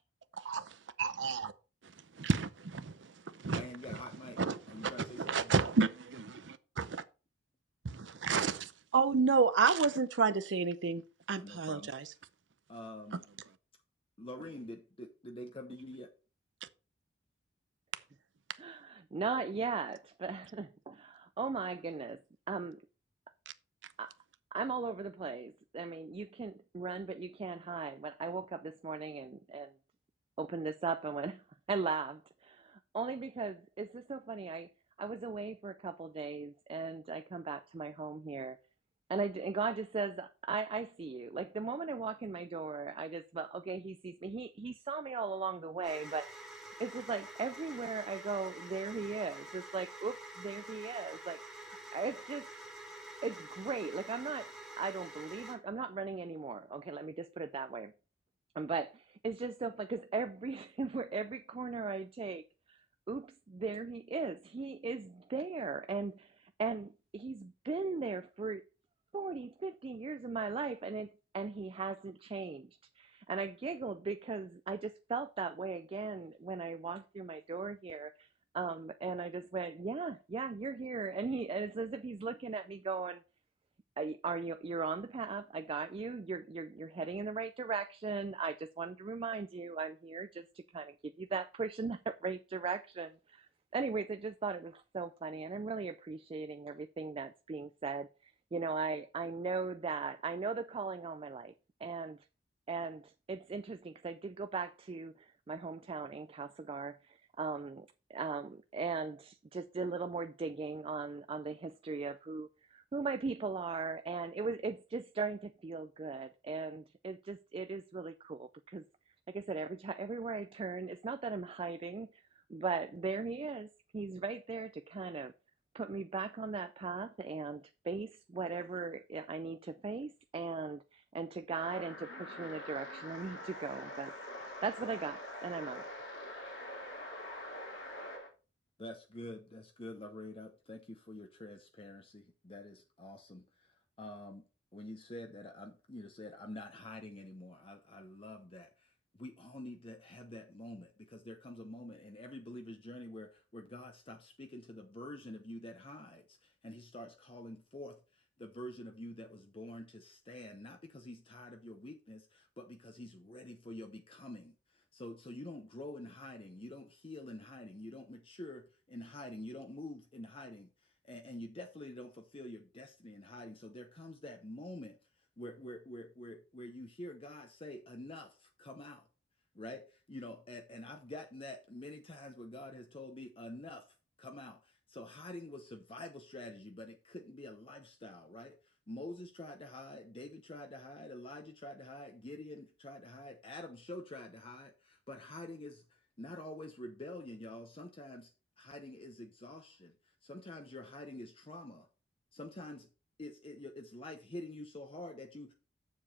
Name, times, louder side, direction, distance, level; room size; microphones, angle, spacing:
voice 1, 1.0-1.5 2.2-2.9 3.4-3.6 4.4-4.6 5.3-7.0 7.8-11.0 11.3-12.0, right 5 dB, 90° right, 0.7 m, -30 dB
voice 2, 3.5-4.4 4.7-5.5 11.3-12.1 12.7-13.3 14.2-16.1 138.8-144.4 144.7-175.0 175.4-179.1 179.5-183.9 184.2-198.3 198.6-199.9 200.2-201.9 202.3-202.9 203.2-205.5, left 1 dB, 30° left, 0.8 m, -47 dB
voice 3, 18.6-22.2 22.5-22.8 24.0-24.1 24.5-29.7 30.4-34.7 35.0-38.6 39.1-46.4 46.8-52.5 53.2-54.5 54.8-57.9 58.6-62.4 62.7-62.8 63.1-68.6 69.1-72.7 73.0-78.3 78.5-83.2 84.0-101.5 101.8-102.3 102.7-118.8 119.3-122.2 122.5-123.7 123.9-125.3 125.7-134.1 134.6-135.8, right 4 dB, 30° right, 0.3 m, -38 dB
sound 1, 45.8-55.6, right 1 dB, ahead, 1.8 m, -49 dB
sound 2, 131.5-138.3, left 1 dB, 85° left, 4.1 m, -45 dB
7.3 x 7.0 x 4.2 m
head